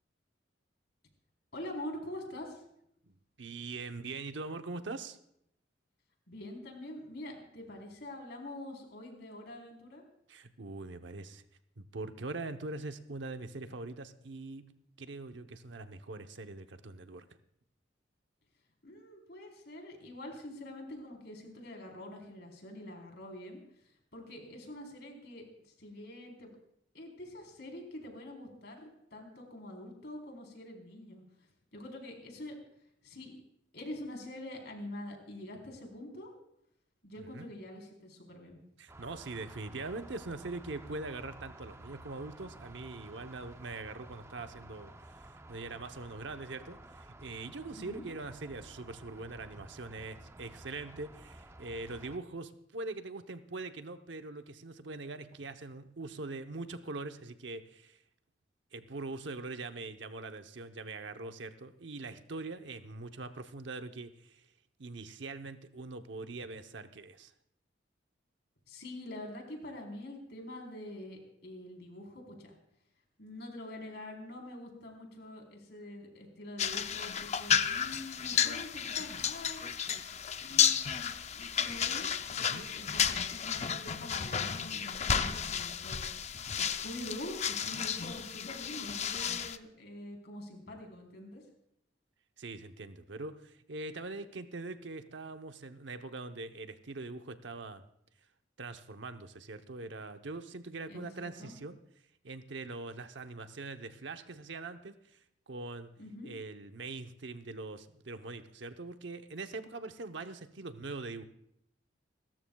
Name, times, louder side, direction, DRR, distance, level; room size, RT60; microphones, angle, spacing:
voice 1, 1.5-2.6 6.3-10.0 18.8-23.6 24.1-26.5 26.9-31.2 31.7-32.6 33.0-33.3 33.7-36.3 37.0-38.6 47.7-48.0 68.7-72.5 73.2-79.6 80.4-91.4 100.9-101.5 106.0-106.3, left 1 dB, 60° left, 2 dB, 3.9 m, -45 dB
voice 2, 3.0-5.2 10.3-11.4 11.8-14.6 15.0-17.3 37.3-37.5 38.8-58.0 58.7-64.4 64.8-67.3 82.4-82.7 87.7-87.9 92.4-97.8 98.6-101.8 102.2-105.9 106.2-111.3, right 3 dB, 75° right, 8 dB, 0.9 m, -42 dB
sound 1, 38.9-52.2, right 1 dB, 15° right, 0.5 m, -52 dB
sound 2, 76.6-89.6, left 8 dB, 35° left, 0.5 m, -32 dB
29.0 x 13.5 x 2.3 m, 0.75 s
head